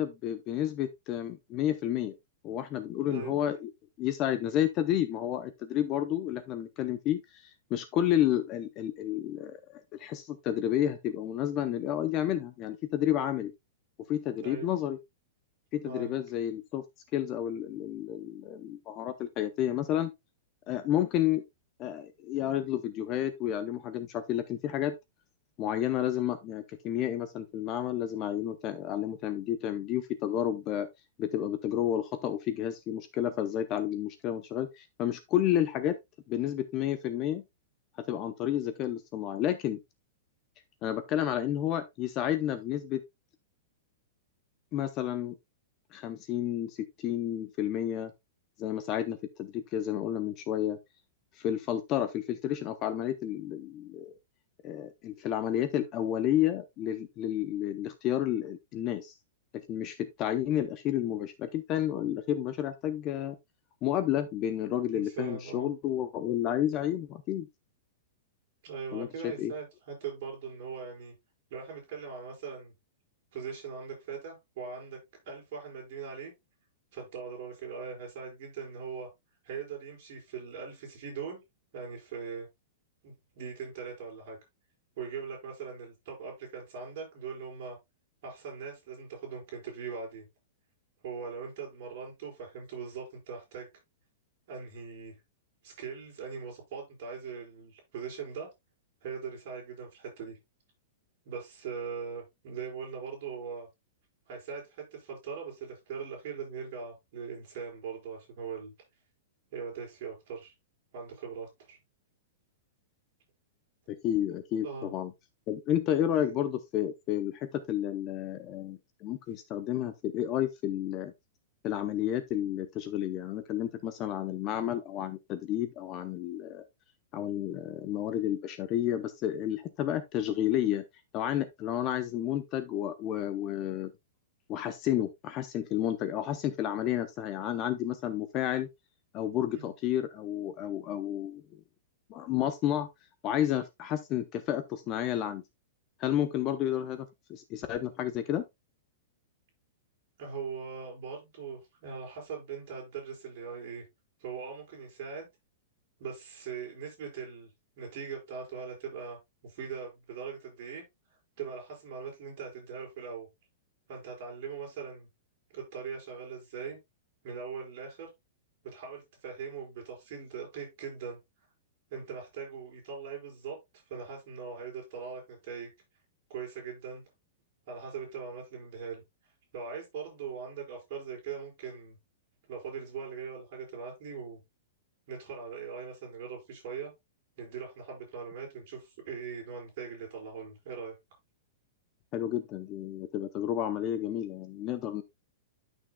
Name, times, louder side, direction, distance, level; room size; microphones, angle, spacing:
voice 1, 0.0-2.2 2.4-3.7 4.0-13.5 14.1-15.0 15.7-16.8 17.1-20.1 20.7-21.4 21.8-24.9 25.6-30.9 31.2-36.0 36.3-37.4 38.0-39.8 40.8-43.0 44.7-45.4 45.9-48.1 48.6-50.8 51.4-54.1 54.6-59.1 59.5-63.4 63.8-67.5 68.9-69.5 113.9-115.1 115.5-121.1 121.6-126.6 127.1-130.8 131.1-133.9 134.5-138.7 139.1-141.6 142.1-142.9 143.2-145.4 146.0-148.4 192.1-195.0, left 11 dB, 20° left, 0.6 m, -31 dB
voice 2, 64.9-65.7 68.6-71.1 71.5-72.7 73.3-75.0 75.3-76.3 76.9-79.1 79.4-81.4 81.7-82.5 83.0-84.4 85.0-87.8 88.2-90.3 91.0-93.7 94.5-95.2 95.6-98.5 99.0-100.4 101.3-103.7 104.3-108.7 109.5-110.5 110.9-111.8 114.6-115.0 116.1-116.3 139.5-139.7 150.2-153.8 154.2-155.3 156.0-157.5 157.8-160.8 161.4-163.3 163.9-165.1 165.5-166.8 167.2-168.1 168.6-171.2 171.9-175.7 176.3-177.0 177.7-179.0 179.5-182.0 182.5-184.4 185.1-186.9 187.4-191.0, right 6 dB, 35° right, 5.3 m, -40 dB
11.5 x 6.2 x 2.2 m
supercardioid pair, 180°, 0 cm